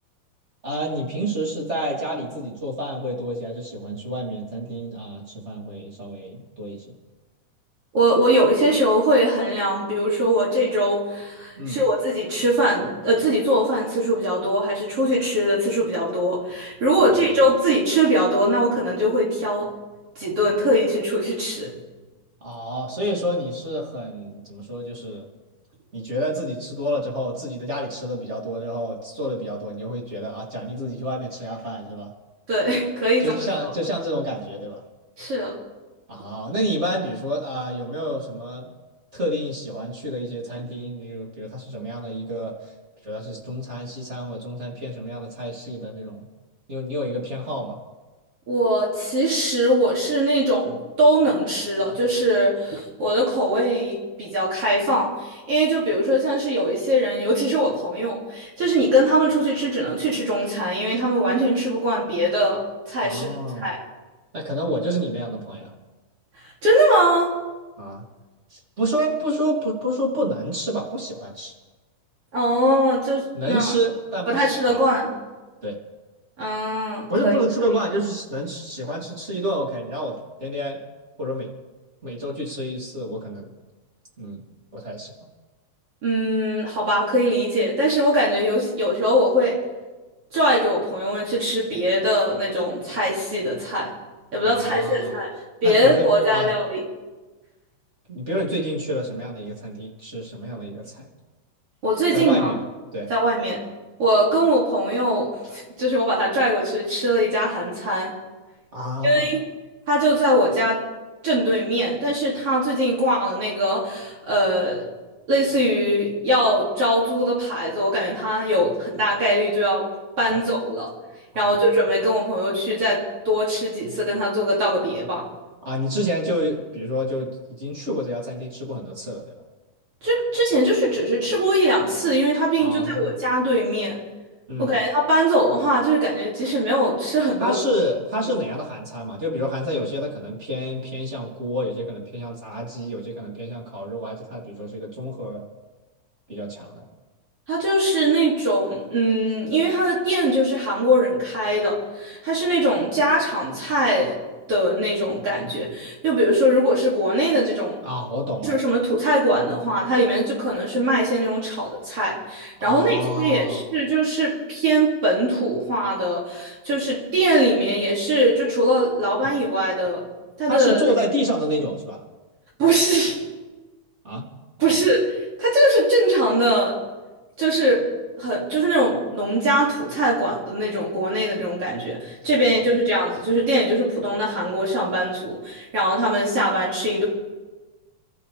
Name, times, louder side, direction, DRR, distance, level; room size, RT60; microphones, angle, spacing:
voice 1, 0.6-6.9 11.6-11.8 17.0-17.2 22.4-25.3 25.9-32.1 33.2-34.8 36.1-38.7 39.1-42.7 43.0-46.2 46.7-47.8 63.0-63.7 64.3-65.7 67.8-68.0 68.5-71.5 73.3-74.8 75.6-75.8 77.1-80.8 81.2-81.5 82.0-83.5 84.2-84.4 84.7-85.1 94.4-95.2 95.6-96.5 98.1-101.1 102.1-102.6 102.9-103.1 108.7-109.3 121.3-121.5 125.6-127.3 127.6-129.3 132.6-133.2 134.5-134.7 137.4-145.4 146.3-146.8 157.8-158.6 162.6-163.6 170.5-172.0 174.0-174.3 174.6-174.8, equal, 20° right, -3 dB, 3.2 m, -28 dB
voice 2, 7.9-19.7 20.2-21.7 32.5-33.4 35.2-35.5 48.5-62.6 62.9-63.3 63.6-63.8 66.6-67.3 72.3-73.7 74.3-75.1 76.4-77.3 86.0-89.6 90.3-93.9 94.3-95.3 95.6-96.8 101.8-102.5 103.1-103.6 104.0-108.1 109.0-109.4 109.9-110.8 111.2-114.8 115.3-119.8 120.2-120.9 121.4-125.3 130.0-134.0 134.6-137.6 147.5-154.1 154.5-157.8 158.4-170.0 170.4-170.9 172.6-173.2 174.6-176.8 177.4-177.9 178.2-187.1, right 1 dB, 50° right, -5 dB, 3.6 m, -21 dB
29.0 x 13.5 x 3.4 m, 1.2 s
omnidirectional pair, 3.5 m